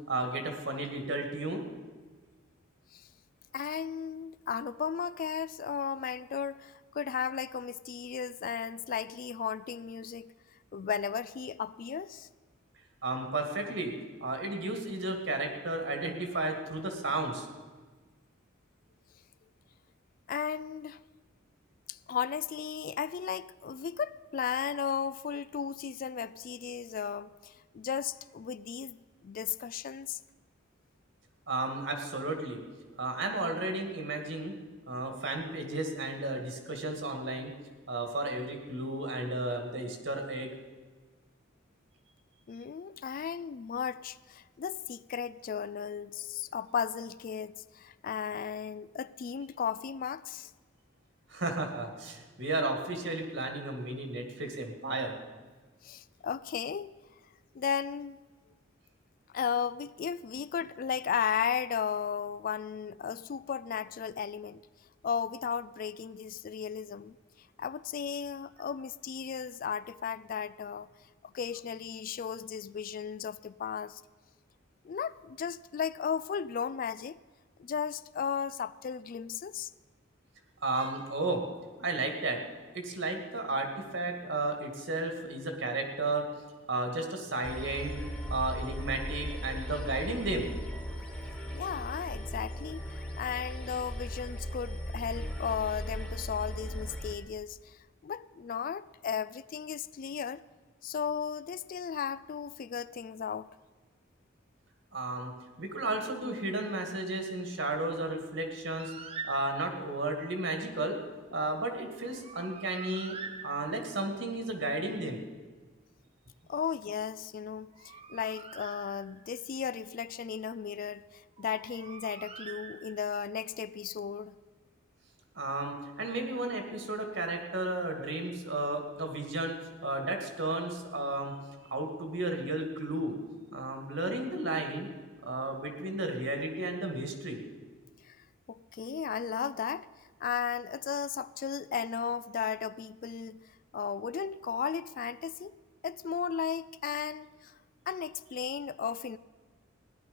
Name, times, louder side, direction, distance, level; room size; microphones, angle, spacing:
voice 1, 0.1-1.6 13.0-13.9 14.2-17.5 31.5-32.6 33.0-34.5 34.8-37.5 37.9-40.5 51.3-55.1 80.6-81.4 81.8-82.4 82.7-86.2 86.7-88.0 88.3-90.5 104.9-105.3 105.6-108.9 109.2-111.0 111.3-113.2 113.4-115.2 125.4-129.6 129.8-131.3 131.7-133.2 133.5-134.9 135.2-137.4, right 2 dB, 65° right, 2.2 m, -33 dB
voice 2, 3.5-10.3 10.7-12.3 20.3-21.0 21.9-29.0 29.2-30.2 42.5-50.5 55.8-56.9 57.5-58.2 59.3-64.6 65.0-67.2 67.6-70.9 71.3-74.0 74.8-77.2 77.6-79.7 91.5-97.8 98.0-100.4 100.8-103.5 116.5-121.1 121.4-124.3 138.1-138.2 138.5-139.9 140.2-145.5 145.8-147.5 147.9-149.2, left 7 dB, 45° left, 0.3 m, -35 dB
sound 1, 87.4-97.2, equal, 5° left, 1.4 m, -38 dB
Bird, 108.8-110.0 112.0-114.1 117.5-119.4 121.4-123.3, right 5 dB, 30° right, 0.7 m, -45 dB
16.5 x 11.0 x 5.3 m
head